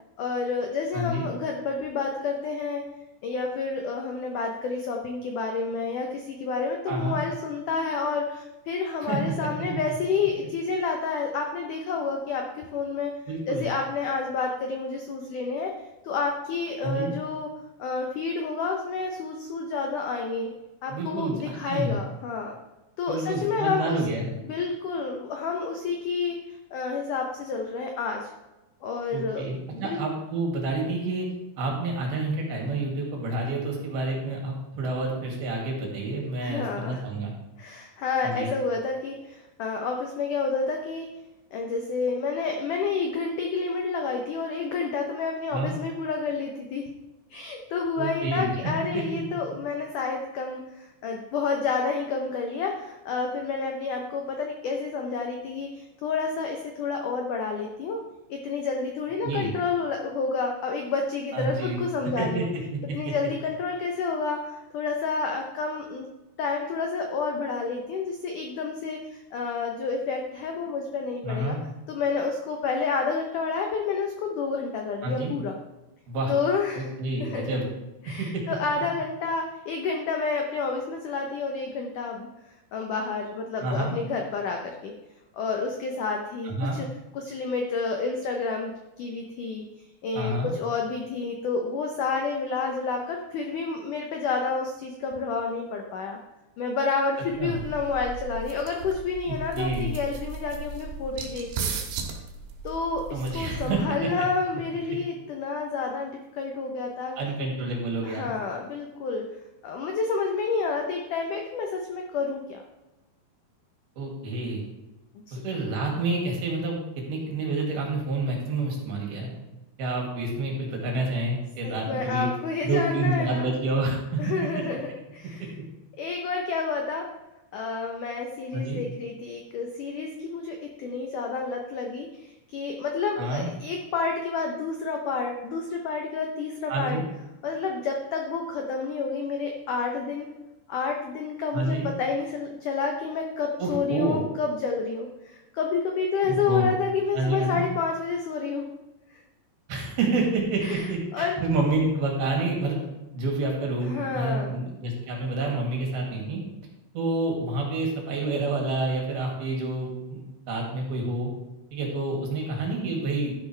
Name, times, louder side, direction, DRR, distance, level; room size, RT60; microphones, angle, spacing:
voice 1, 0.2-2.8 3.2-13.1 13.5-15.7 16.0-17.5 17.8-20.5 20.8-22.5 23.0-24.0 24.4-26.4 26.7-28.3 28.8-30.0 36.4-37.0 37.6-41.1 41.5-46.9 47.3-58.0 58.3-62.5 62.9-66.1 66.4-71.6 71.9-75.6 76.3-76.9 77.2-77.5 78.0-82.3 82.7-84.9 85.3-86.9 87.1-88.7 89.0-89.7 90.0-96.2 96.6-101.8 102.6-107.4 108.0-109.3 109.6-112.6 115.3-115.5 121.6-123.5 124.2-125.5 126.0-127.1 127.5-137.0 137.4-140.3 140.7-148.7 149.1-149.2 150.6-151.4 153.9-154.5, left 4 dB, 85° left, 2 dB, 1.8 m, -29 dB
voice 2, 0.9-1.3 6.9-7.2 9.0-9.3 9.7-9.8 13.3-13.6 16.8-17.1 20.9-21.9 23.1-24.3 29.1-31.3 31.6-37.3 38.2-38.5 45.5-45.7 48.0-49.0 59.2-59.5 61.3-61.8 62.2-63.1 71.2-71.6 75.0-75.3 76.1-76.3 76.8-77.6 78.2-78.4 83.6-83.9 86.5-86.8 90.2-90.5 97.4-97.6 99.3-99.9 103.1-104.3 107.2-108.3 114.0-114.6 115.3-119.3 119.8-122.3 122.6-124.5 128.5-128.8 133.2-133.5 136.7-137.0 141.5-141.9 143.6-144.2 146.2-146.6 147.1-147.7 149.7-152.9 153.1-156.4 156.9-161.3 161.7-163.4, right 2 dB, 60° right, -1 dB, 4.1 m, -28 dB
sound 1, 97.3-104.0, right 4 dB, 85° right, 3.9 m, -36 dB
12.0 x 10.5 x 3.4 m, 1.0 s
omnidirectional pair, 5.1 m